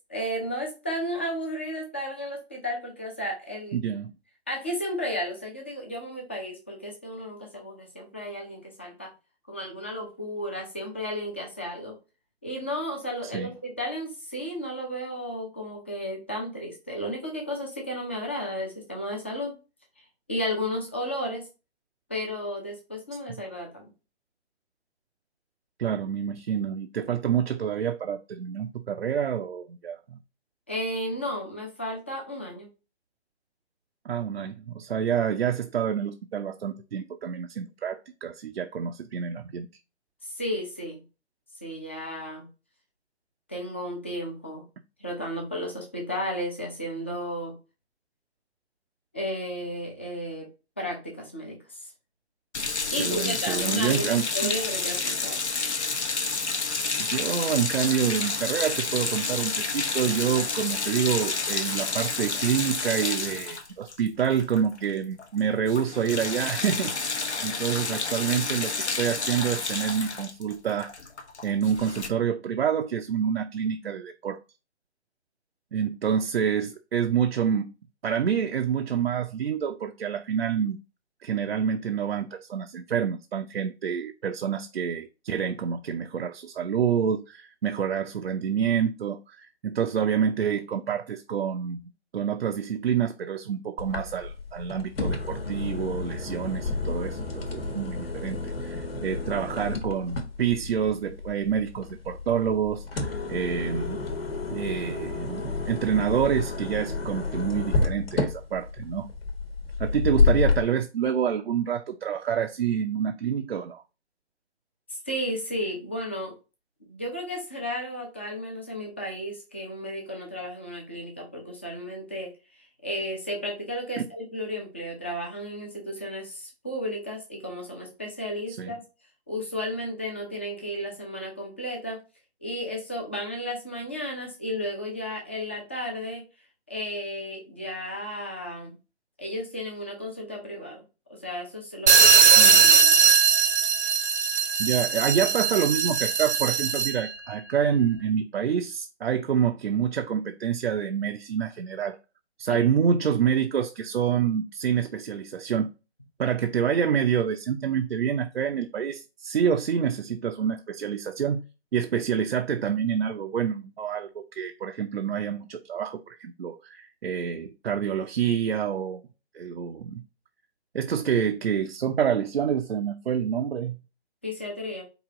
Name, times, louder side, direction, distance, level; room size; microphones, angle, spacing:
voice 1, 0.1-3.8 4.5-9.1 9.5-11.9 12.4-19.5 20.0-21.5 22.1-23.9 30.7-32.7 40.2-41.0 41.6-42.5 43.5-44.7 45.0-47.6 49.1-50.5 50.8-51.9 52.9-55.4 114.9-116.3 116.9-128.8 129.3-132.0 132.4-136.2 136.7-138.8 139.2-140.8 141.1-143.1 152.5-152.7 174.2-174.8, equal, 10° left, 0.4 m, -33 dB
voice 2, 3.7-4.1 13.2-13.5 25.8-30.2 34.1-39.7 53.0-54.5 57.0-67.1 67.4-70.9 71.4-74.4 75.7-77.7 78.0-80.8 81.2-91.8 92.1-104.0 104.5-109.1 109.8-113.8 124.0-124.1 128.6-128.7 142.4-142.6 144.6-152.0 152.4-155.7 156.2-161.4 161.7-169.0 169.3-170.0 170.7-173.8, right 8 dB, 60° right, 0.5 m, -27 dB
sound 1, 52.5-64.9 65.2-65.4 65.6-72.1, left 4 dB, 80° left, 0.9 m, -30 dB
sound 2, 93.8-110.6, left 4 dB, 60° left, 1.3 m, -29 dB
sound 3, 141.9-147.1, right 6 dB, 90° right, 0.9 m, -19 dB
4.8 x 2.7 x 3.7 m
figure-of-eight pair, 140°, 34 cm